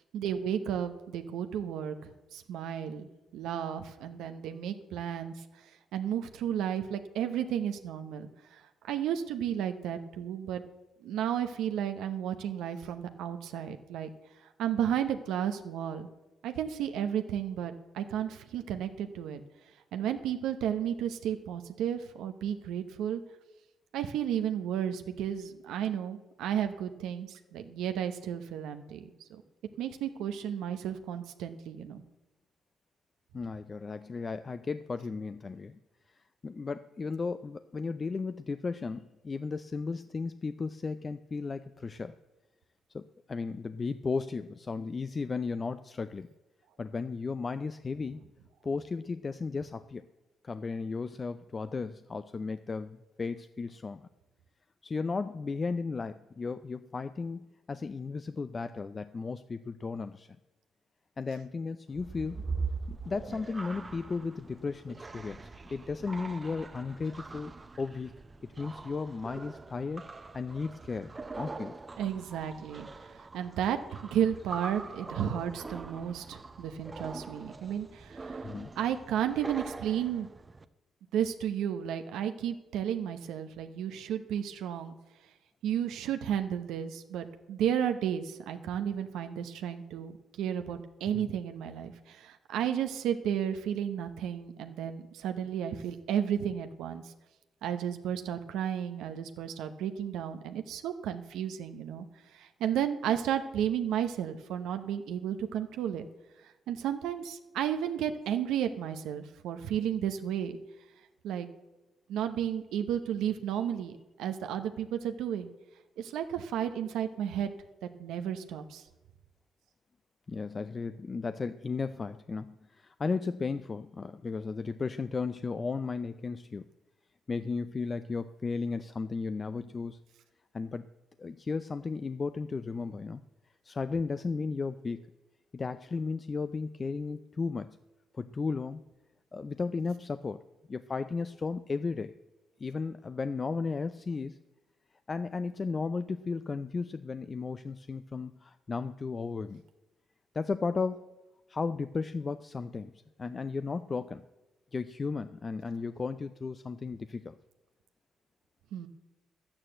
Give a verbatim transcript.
They wake up, they go to work, smile, laugh, and then they make plans and move through life like everything is normal. I used to be like that too, but now I feel like I'm watching life from the outside, like I'm behind a glass wall. I can see everything, but I can't feel connected to it. And when people tell me to stay positive or be grateful, I feel even worse because I know I have good things, like yet I still feel empty. So it makes me question myself constantly, you know. No, you're actually, I, I get what you mean, Tanvi. But even though w- when you're dealing with depression, even the simplest things people say can feel like a pressure. So, I mean, the be positive sounds easy when you're not struggling. But when your mind is heavy, positivity doesn't just appear. Comparing yourself to others also make the weights feel stronger. So you're not behind in life. You're you're fighting as an invisible battle that most people don't understand. And the emptiness you feel, that's something many people with depression experience. It doesn't mean you're ungrateful or weak. It means your mind is tired and needs care, not guilt. Exactly. And that guilt part, it hurts the most, Biffin, trust me. I mean, I can't even explain this to you. Like, I keep telling myself, like, you should be strong, you should handle this. But there are days I can't even find the strength to care about anything in my life. I just sit there feeling nothing, and then suddenly I feel everything at once. I'll just burst out crying, I'll just burst out breaking down, and it's so confusing, you know. And then I start blaming myself for not being able to control it. And sometimes I even get angry at myself for feeling this way, like not being able to live normally as the other peoples are doing. It's like a fight inside my head that never stops. Yes, actually, that's an inner fight, you know. I know it's a painful uh, because of the depression turns your own mind against you, making you feel like you're failing at something you never chose. And but uh, here's something important to remember, you know. Struggling doesn't mean you're weak. It actually means you're being carrying too much for too long uh, without enough support. You're fighting a storm every day, even when no one else sees. And and it's a normal to feel confused when emotions swing from numb to overwhelming. That's a part of how depression works sometimes. And and you're not broken, you're human, and and you're going to through something difficult. Hmm.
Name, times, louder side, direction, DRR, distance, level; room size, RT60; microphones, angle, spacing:
voice 1, 0.1-3.1 3.3-5.6 5.9-8.6 8.9-10.6 11.0-14.1 14.4-16.1 16.4-19.4 19.9-23.2 23.9-29.4 29.8-32.0 72.0-73.8 74.1-78.5 78.8-80.3 81.1-84.9 85.6-97.0 97.6-102.0 102.3-106.1 106.4-110.6 111.2-111.5 112.1-115.5 116.0-117.5 117.8-118.8 158.7-158.9, right 9 dB, 85° right, 7 dB, 0.8 m, -33 dB
voice 2, 33.3-35.8 36.4-42.1 42.9-46.3 46.8-48.2 48.6-50.1 50.4-54.1 54.8-60.4 61.2-62.4 62.9-68.1 68.6-71.1 71.4-71.8 78.4-78.7 91.1-91.3 120.3-126.7 127.3-130.0 130.5-130.9 131.2-133.2 133.6-135.0 135.5-137.8 138.1-138.8 139.3-140.4 140.7-142.1 142.6-144.4 145.1-149.6 150.3-151.0 151.5-152.9 153.2-154.2 154.7-157.4, left 4 dB, 35° left, 11 dB, 0.4 m, -35 dB
sound 1, 61.9-80.6, right 4 dB, 25° right, 0.6 m, -42 dB
11.0 x 8.8 x 7.8 m, 1.0 s
cardioid pair, 90°, 0 cm